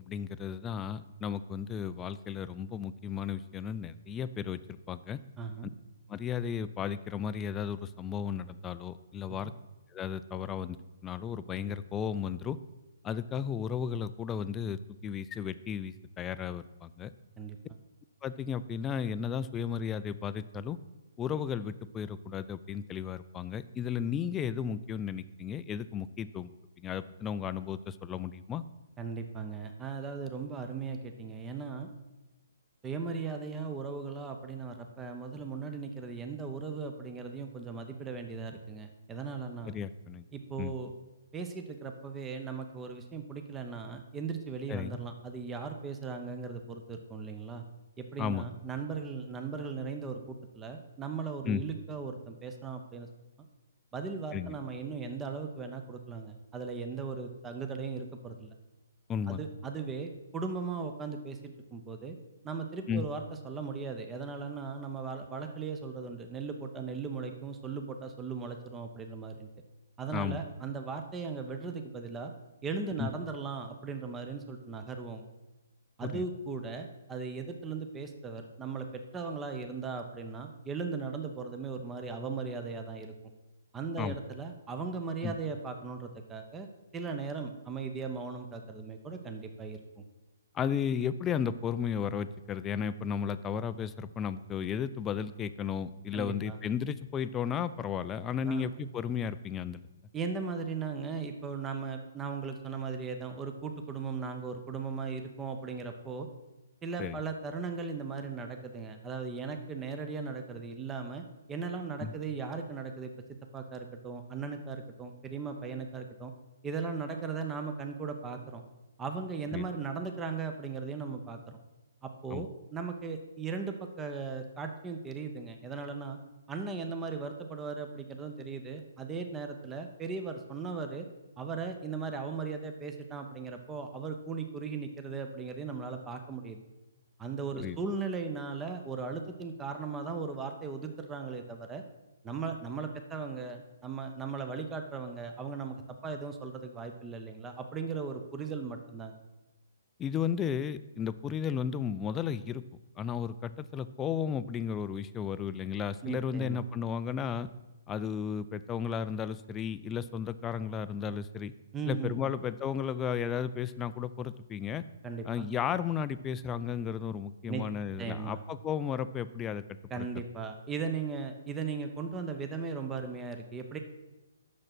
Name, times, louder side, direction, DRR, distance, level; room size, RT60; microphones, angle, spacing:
voice 1, 0.0-5.2 6.1-9.5 9.9-12.6 13.0-17.1 18.2-20.8 21.2-26.5 26.8-28.6 39.7-40.2 40.6-40.7 44.7-45.0 48.2-48.4 51.4-51.6 54.3-54.6 59.1-59.4 62.9-63.1 70.1-70.4 73.0-73.1 76.1-76.2 84.0-84.2 85.2-85.4 90.5-99.8 107.0-107.2 112.0-112.1 119.5-119.7 122.3-122.5 137.5-137.8 150.0-152.6 153.0-157.5 157.9-161.5 161.8-164.8 165.2-170.1, left 7 dB, 15° left, 14 dB, 0.3 m, -34 dB
voice 2, 5.4-5.7 9.3-9.5 17.4-17.6 29.0-31.9 32.8-39.7 40.3-40.9 41.3-47.6 48.0-53.1 53.9-58.5 59.3-61.4 61.7-62.1 62.4-69.5 70.0-72.3 72.6-75.2 76.0-78.9 79.1-83.1 83.7-86.7 86.9-90.0 96.1-96.6 98.5-98.7 100.1-106.3 106.8-111.2 111.5-113.1 113.5-116.3 116.6-118.6 119.0-121.6 122.0-126.2 126.5-131.0 131.4-136.6 137.2-141.8 142.2-145.8 146.0-149.1 156.0-156.6 161.7-162.2 165.0-165.5 167.5-167.6 168.0-168.4 169.9-173.8, right 5 dB, 15° right, 5 dB, 0.7 m, -38 dB
6.5 x 6.1 x 5.9 m, 1.1 s
figure-of-eight pair, 130°, 0 cm